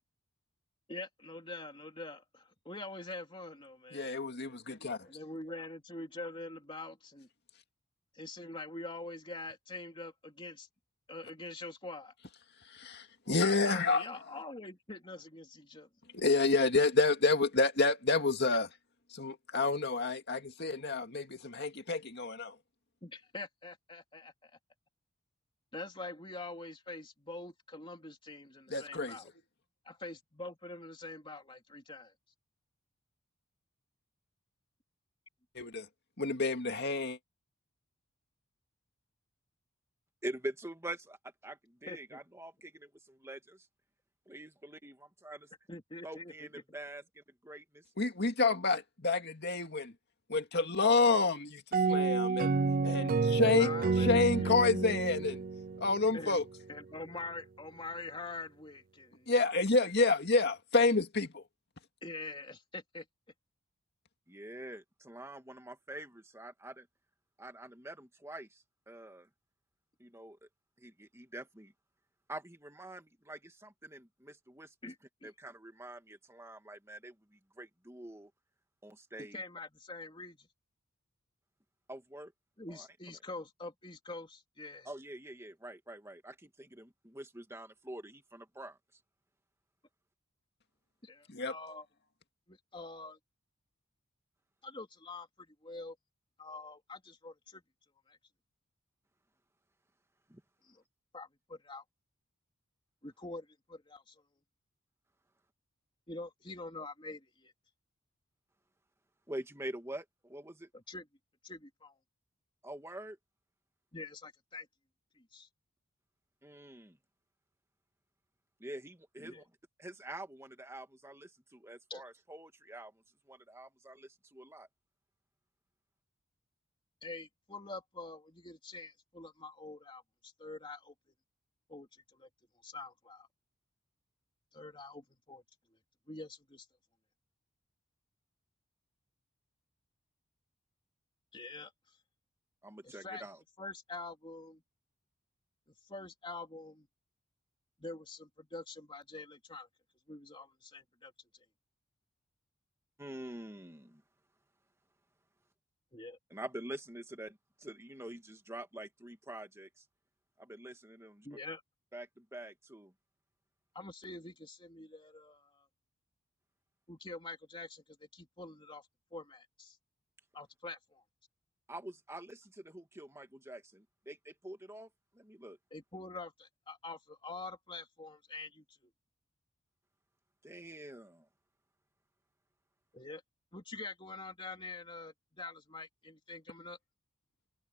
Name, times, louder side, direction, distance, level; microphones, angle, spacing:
voice 1, 0.9-4.1 5.0-7.3 8.1-10.7 11.1-12.1 13.6-15.9 23.0-24.5 25.7-29.3 29.8-32.1 41.9-42.2 45.7-46.5 53.4-54.6 56.1-56.4 56.7-59.3 62.0-63.1 74.8-75.3 79.2-80.5 82.6-84.9 91.0-91.9 92.5-93.2 94.6-95.9 96.4-97.6 98.1-98.2 100.6-100.8 101.1-101.8 103.0-104.2 106.1-107.5 110.7-111.1 111.4-112.0 113.9-114.7 115.1-115.5 119.2-119.4 121.9-122.0 127.0-130.9 131.7-132.3 132.6-133.3 134.5-135.4 136.1-136.7 141.3-141.7 142.8-143.2 143.6-144.6 145.9-146.9 147.8-149.7 150.1-151.4 155.9-156.2 161.2-161.6 163.7-165.7 166.9-168.9 169.1-169.8 170.3-171.0 175.7-178.9 182.9-183.2 183.5-186.8, left 2 dB, 25° left, 3.3 m, -45 dB
voice 2, 3.9-5.0 12.7-14.0 16.1-18.7 19.1-22.6 28.7-29.2 35.6-35.9 36.2-37.2 48.0-49.9 50.3-53.7 54.0-55.4 55.8-56.4 59.3-61.4 91.3-91.5, left 3 dB, 50° left, 2.1 m, -29 dB
voice 3, 40.2-41.2 41.4-43.7 44.3-45.5 46.0-47.8 64.3-66.9 67.4-69.3 70.0-70.4 70.8-71.7 72.3-74.7 75.2-78.3 78.8-79.4 81.9-82.3 82.7-83.2 84.8-88.8 100.3-100.4 109.3-110.7 112.6-113.2 116.4-117.0 118.6-119.4 119.8-122.9 123.3-124.7 142.6-143.4 153.0-154.0 156.3-159.8 160.4-161.3 161.9-162.9 171.7-174.9 175.2-175.6 180.4-181.2, right 1 dB, 15° right, 2.5 m, -46 dB
sound 1, 51.7-56.4, right 4 dB, 40° right, 0.4 m, -30 dB
head